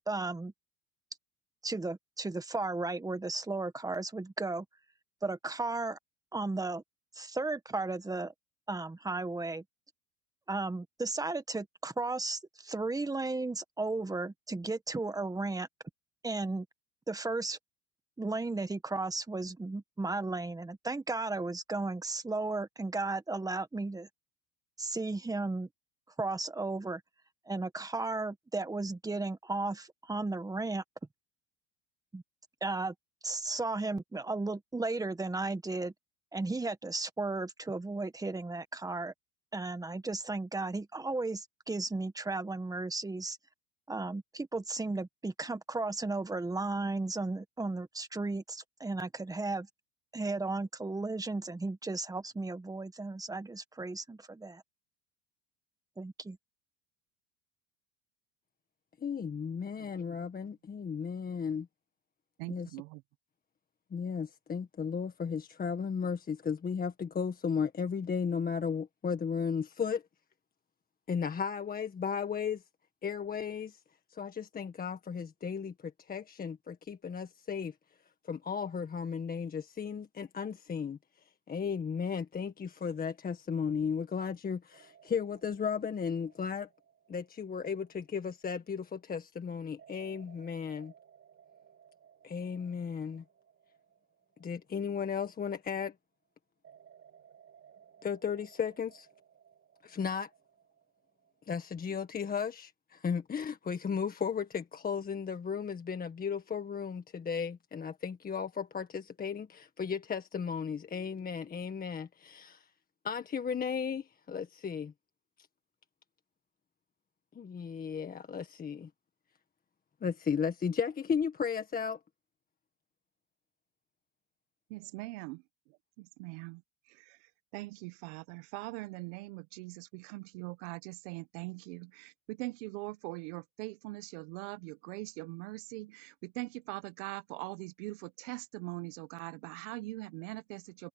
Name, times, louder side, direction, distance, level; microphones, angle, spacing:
voice 1, 0.1-0.5 1.6-4.7 5.2-6.0 6.3-6.8 7.1-8.3 8.7-9.6 10.5-15.7 16.2-16.7 17.1-17.6 18.2-24.1 24.8-25.7 26.2-27.0 27.5-30.8 32.1-32.2 32.6-32.9 33.2-35.9 36.3-39.1 39.5-43.4 43.9-49.7 50.1-54.6 56.0-56.4, right 3 dB, 10° right, 1.6 m, -35 dB
voice 2, 59.0-61.7 62.5-62.8 63.9-70.0 71.1-72.6 73.0-73.8 74.1-86.7 87.1-90.9 92.2-93.2 94.4-96.0 98.0-99.1 99.8-100.3 101.5-112.7 113.0-114.9 115.4-115.5 117.3-118.9 120.0-122.0, left 6 dB, 25° left, 1.7 m, -35 dB
voice 3, 62.4-63.0 124.7-125.4 126.0-126.6 126.9-127.2 127.5-140.9, right 23 dB, 75° right, 1.4 m, -42 dB
sound 1, 84.7-88.9 89.8-95.8 96.6-102.0, right 8 dB, 35° right, 4.6 m, -62 dB
supercardioid pair, 120°, 36 cm